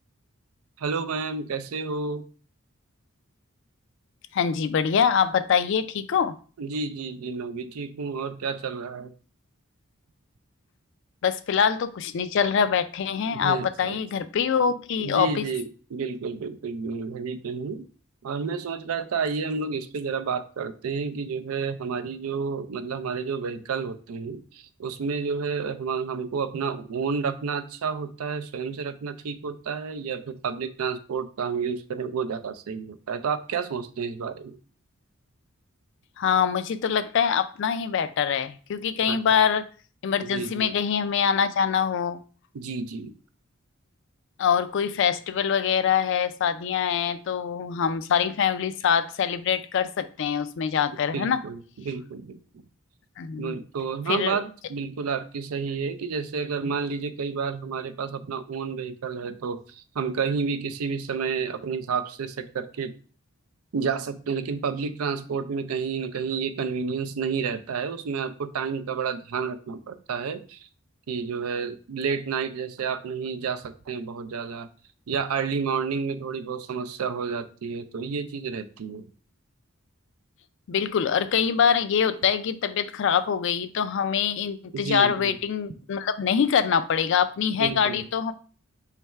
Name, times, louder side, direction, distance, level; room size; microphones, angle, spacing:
voice 1, 0.8-2.3 6.6-9.1 13.3-14.0 15.0-17.8 18.2-34.6 39.1-39.2 40.2-40.7 42.5-43.1 51.1-52.4 53.4-62.9 63.7-70.7 71.1-74.7 75.1-79.1 84.7-85.4 87.6-88.0, right 5 dB, 85° right, 0.4 m, -30 dB
voice 2, 4.3-6.4 11.2-15.5 36.2-39.7 40.0-42.2 44.4-51.4 53.2-53.6 54.1-54.4 80.7-88.3, left 7 dB, 60° left, 0.3 m, -24 dB
3.3 x 3.2 x 4.4 m
head